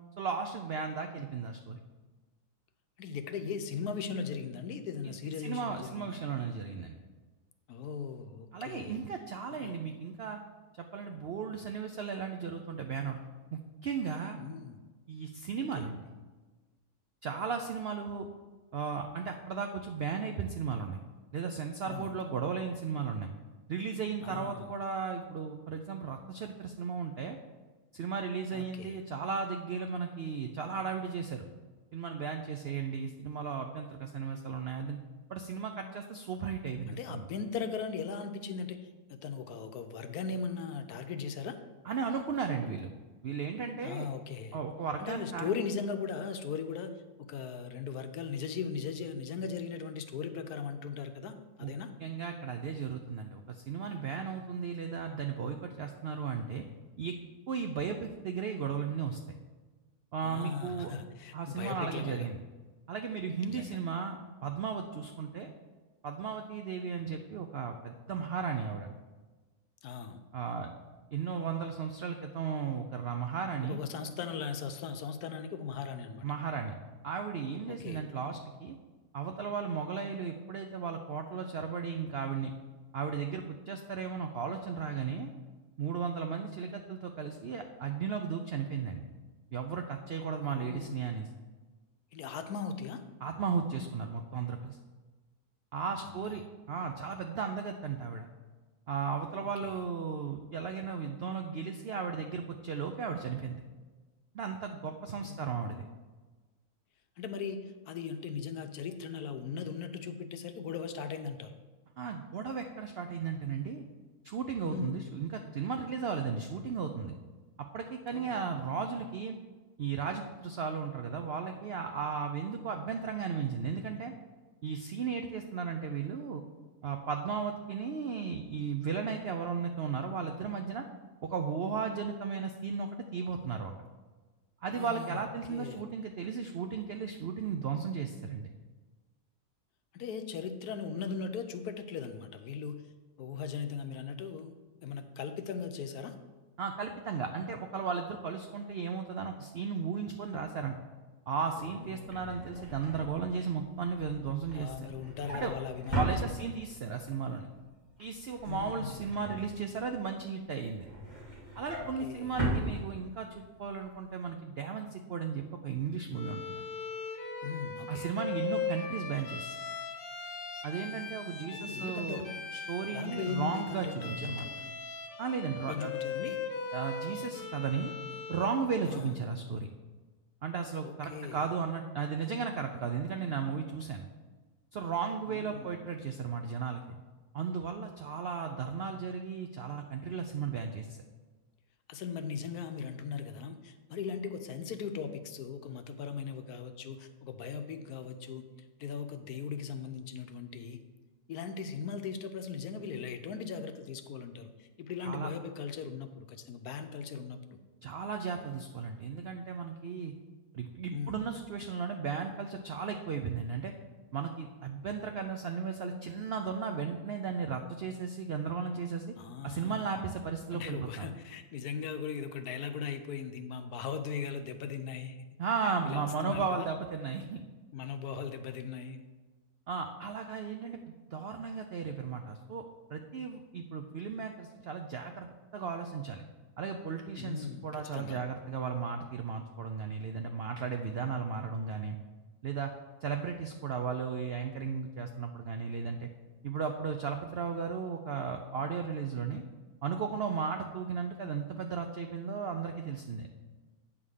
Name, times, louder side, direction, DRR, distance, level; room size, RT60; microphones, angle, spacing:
voice 1, 0.2-1.8 5.0-7.0 8.5-10.4 10.8-13.2 13.5-14.4 15.1-16.0 17.2-18.3 18.7-21.0 21.3-23.3 23.7-27.4 27.9-31.5 31.9-35.0 35.3-37.3 41.9-42.9 43.2-44.1 44.5-45.5 51.6-51.7 52.0-56.6 57.0-57.1 57.5-59.2 60.1-60.9 61.3-62.4 62.9-65.5 66.0-68.9 70.3-70.7 71.1-73.8 76.2-76.7 77.0-78.8 79.1-82.5 82.9-85.3 85.8-89.1 89.5-91.3 93.2-94.8 95.7-96.4 96.7-98.3 98.9-103.6 104.3-105.9 112.0-113.8 114.2-117.2 117.6-119.4 119.8-124.1 124.6-126.4 126.8-130.8 131.2-133.7 134.6-138.5 146.6-150.8 151.3-154.9 155.4-155.5 155.9-157.5 158.0-160.9 161.6-166.6 167.9-169.6 170.6-172.2 172.5-174.5 175.2-175.9 176.7-177.9 178.3-179.7 180.4-184.1 184.7-187.0 187.3-191.0 205.0-205.3 207.8-210.1 210.5-213.7 214.1-219.0 219.4-221.1 225.4-227.4 229.7-232.6 232.9-235.3 235.5-236.2 236.6-242.0 242.4-242.7 243.0-246.1 246.4-249.4 249.8-253.3, right 6 dB, 80° right, 5 dB, 0.5 m, -35 dB
voice 2, 3.0-6.2 7.7-9.0 9.5-9.8 14.4-14.8 15.7-15.9 21.8-22.1 24.2-24.8 28.5-29.0 36.9-38.8 39.1-41.6 43.8-44.6 45.0-51.9 60.2-62.3 63.5-63.8 69.8-70.2 73.6-76.2 77.7-78.1 90.4-91.0 92.1-93.0 96.0-96.5 99.4-99.8 105.2-105.9 107.2-111.5 114.6-115.0 118.1-118.4 134.7-135.8 139.9-142.9 143.2-144.5 144.8-146.1 151.6-152.5 154.5-156.1 156.3-156.4 158.5-159.1 161.8-162.4 167.4-168.1 171.5-172.3 172.9-174.7 175.7-176.4 178.9-179.2 180.8-181.4 185.3-185.7 191.9-198.5 198.8-200.8 201.3-207.6 210.9-211.2 219.2-220.0 220.5-225.2 225.6-226.7 227.7-229.0 237.2-238.2, left 6 dB, 80° left, 8 dB, 1.1 m, -39 dB
Drawer open or close, 151.8-156.9 157.2-157.6 157.8-160.0 160.5-163.4 163.8-164.0 164.3-164.4, right 1 dB, 20° right, 1.9 m, -38 dB
Bowed string instrument, 166.1-178.7, left 5 dB, 50° left, 0.7 m, -39 dB
8.8 x 3.6 x 6.4 m, 1.3 s
omnidirectional pair, 1.6 m